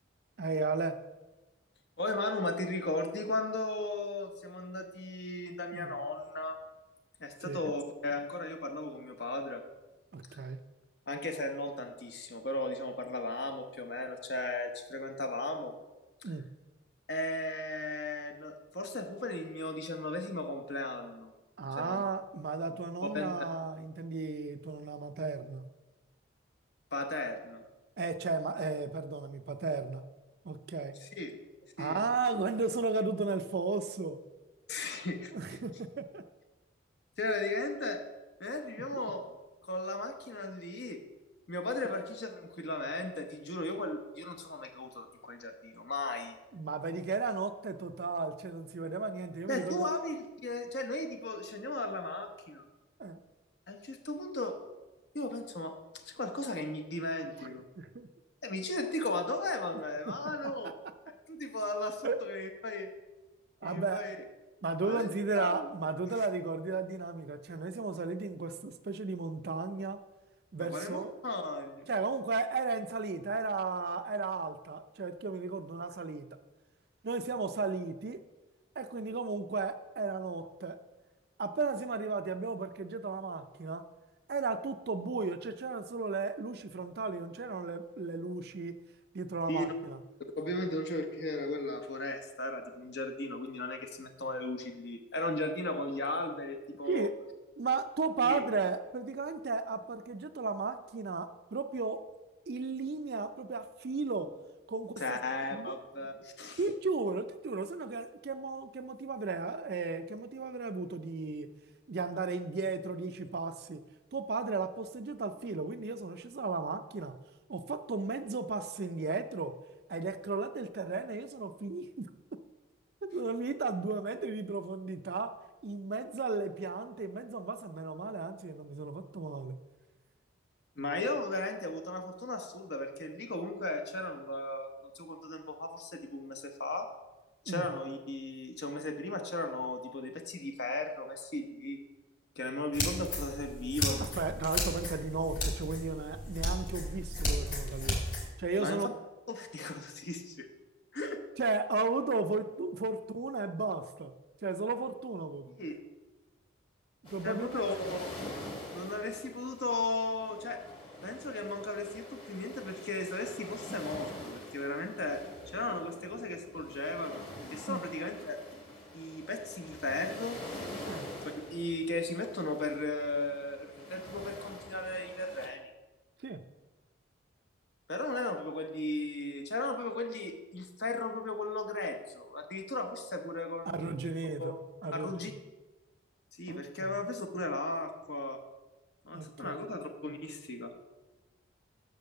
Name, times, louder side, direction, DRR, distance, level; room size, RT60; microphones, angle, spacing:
voice 1, 0.4-1.0 5.7-5.9 7.4-7.7 10.1-10.6 16.2-16.4 21.6-25.6 28.0-30.0 30.4-30.9 31.8-34.2 35.3-36.2 38.9-39.0 41.8-42.0 46.5-49.9 53.0-53.2 57.4-57.5 57.8-58.1 60.1-60.2 60.4-60.5 62.0-62.2 63.6-64.0 64.6-70.0 70.5-71.1 71.9-76.3 77.0-78.2 78.8-80.8 81.4-83.9 84.3-88.8 89.1-90.0 96.9-97.1 97.6-102.0 102.5-104.3 104.7-105.2 105.5-105.7 106.6-111.5 111.9-113.8 114.1-117.1 117.5-119.5 119.9-122.1 123.0-125.3 125.6-129.6 137.5-137.7 144.1-148.0 148.4-148.9 151.4-154.1 154.4-155.5 157.0-158.0 167.7-167.9 170.9-171.1 176.2-176.4 183.7-184.6 184.8-185.4 186.5-186.9 189.1-189.6, right 4 dB, 55° right, 11 dB, 0.4 m, -34 dB
voice 2, 2.0-6.6 7.2-9.6 11.1-15.7 17.1-21.3 21.8-22.0 23.1-23.3 26.9-27.6 31.2-31.4 31.6-32.0 34.7-35.3 37.2-38.0 38.4-39.3 39.7-41.0 41.5-46.4 49.5-52.7 53.7-54.6 55.1-55.7 56.1-57.7 58.4-60.7 61.3-62.9 63.6-64.2 64.8-65.1 65.3-65.7 70.6-71.9 89.5-89.7 90.4-97.1 98.2-98.4 105.0-106.6 130.8-136.9 137.5-141.8 142.4-144.1 148.6-148.8 149.3-150.5 150.9-151.2 155.5-155.7 157.2-158.2 158.7-160.6 161.0-167.2 167.5-168.4 168.9-170.4 171.2-175.6 177.9-183.7 184.4-184.5 184.9-185.3 186.4-188.4 189.0-190.7, left 2 dB, 60° left, 5 dB, 0.9 m, -36 dB
sound 1, 142.7-148.2, left 1 dB, 45° left, 1.8 m, -34 dB
Calm Waves, 157.1-175.5, left 1 dB, 30° left, 1.2 m, -46 dB
6.2 x 5.3 x 6.6 m, 1.1 s
head